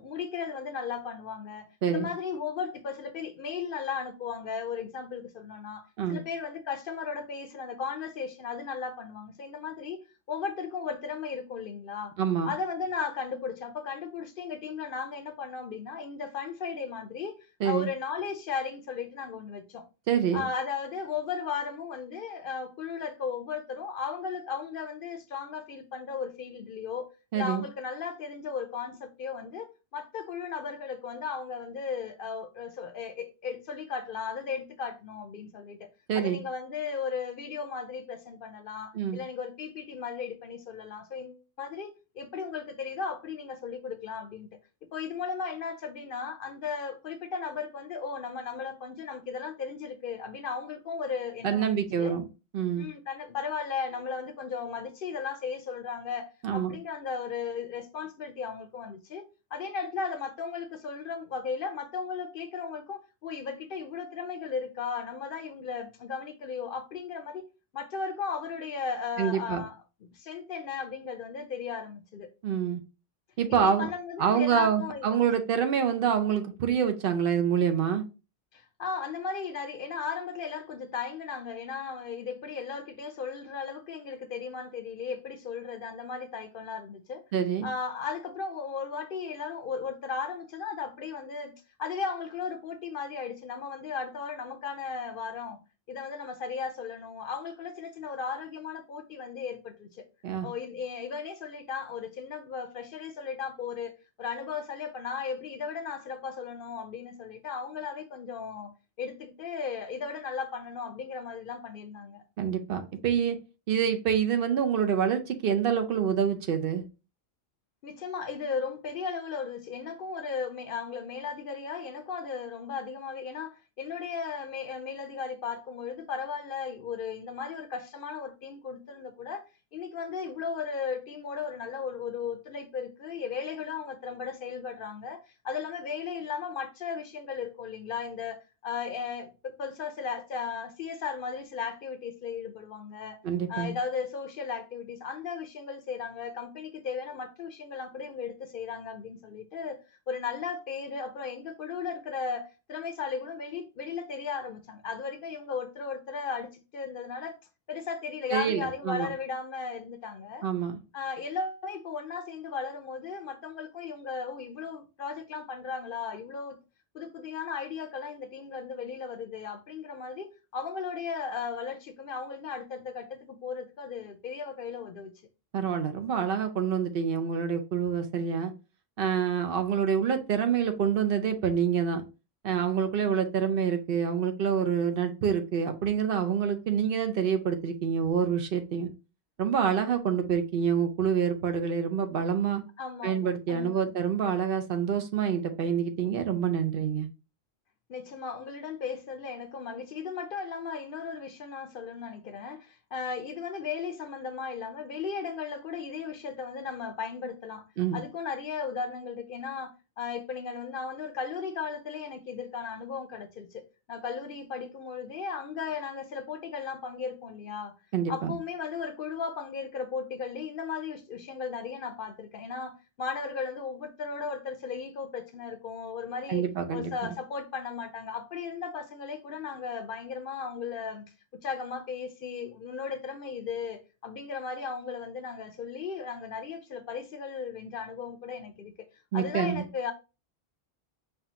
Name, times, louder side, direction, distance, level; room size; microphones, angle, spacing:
voice 1, 0.0-12.1 12.4-17.4 17.6-19.9 20.3-35.9 36.1-44.5 44.9-52.2 52.8-59.3 59.5-67.5 67.7-69.8 70.1-72.3 73.5-75.3 78.5-87.2 87.6-95.6 95.9-100.0 100.4-103.9 104.2-112.2 117.8-129.4 129.7-143.2 143.5-149.8 150.1-157.3 157.7-160.5 160.9-166.6 166.9-175.1 192.8-193.9 197.9-207.6 207.9-213.6 213.9-217.7 218.1-231.1 231.4-238.7 239.1-239.9, left 6 dB, 65° left, 0.7 m, -36 dB
voice 2, 12.2-12.5 17.6-17.9 20.1-20.4 27.3-27.6 36.1-36.4 38.9-39.2 51.4-52.3 52.5-52.9 56.4-56.8 69.2-69.6 72.4-72.8 73.4-73.9 74.2-78.0 87.3-87.7 100.2-100.5 112.4-113.4 113.7-116.8 143.2-143.7 158.3-159.1 160.4-160.8 175.5-178.5 179.0-182.0 182.4-188.9 189.4-192.6 193.0-197.1 207.8-208.0 217.9-218.3 226.3-226.9 239.1-239.7, right 8 dB, 65° right, 0.7 m, -27 dB
5.6 x 2.3 x 2.7 m
omnidirectional pair, 1.1 m